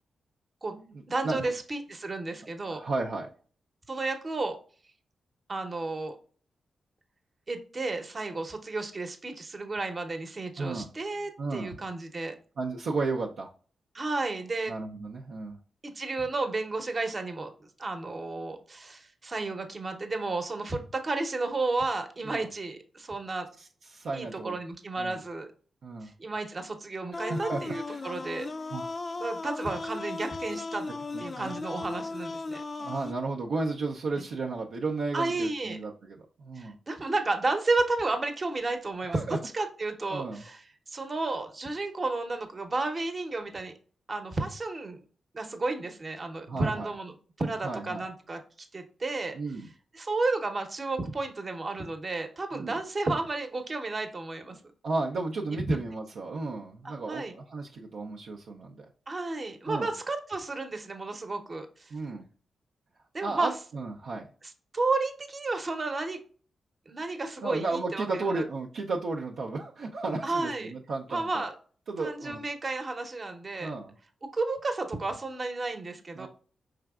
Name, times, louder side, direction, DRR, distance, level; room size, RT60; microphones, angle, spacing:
voice 1, 1.1-2.8 3.9-4.6 5.5-6.2 7.5-12.4 13.9-14.7 15.8-17.5 17.8-23.5 24.1-25.5 26.2-28.5 29.2-30.9 31.2-32.6 34.1-34.2 35.1-35.8 36.6-43.7 44.1-45.0 45.3-47.1 47.4-48.4 48.7-49.3 49.9-54.6 55.5-55.8 56.8-57.3 59.1-61.9 63.1-63.5 64.7-66.2 66.9-68.4 70.2-70.7 71.1-71.5 72.0-73.7 74.3-76.3, right 3 dB, 45° right, 6 dB, 0.8 m, -32 dB
voice 2, 2.7-3.3 10.6-10.9 11.4-11.7 12.6-13.5 14.7-15.6 22.2-22.5 23.6-24.6 25.0-25.2 25.8-26.1 27.1-27.6 27.9-28.1 28.7-28.9 31.1-31.6 32.8-36.8 39.1-39.4 40.1-40.4 46.5-46.9 47.6-48.1 49.3-49.7 52.5-52.8 54.8-58.9 59.7-59.9 61.9-62.2 63.2-64.3 67.4-71.4 71.9-72.4 73.6-73.9 76.2-76.3, right 3 dB, 75° right, -1 dB, 0.5 m, -33 dB
sound 1, 27.1-33.1, left 3 dB, 45° left, 0.3 m, -36 dB
4.8 x 3.3 x 2.3 m, 0.42 s
cardioid pair, 55°, 0 cm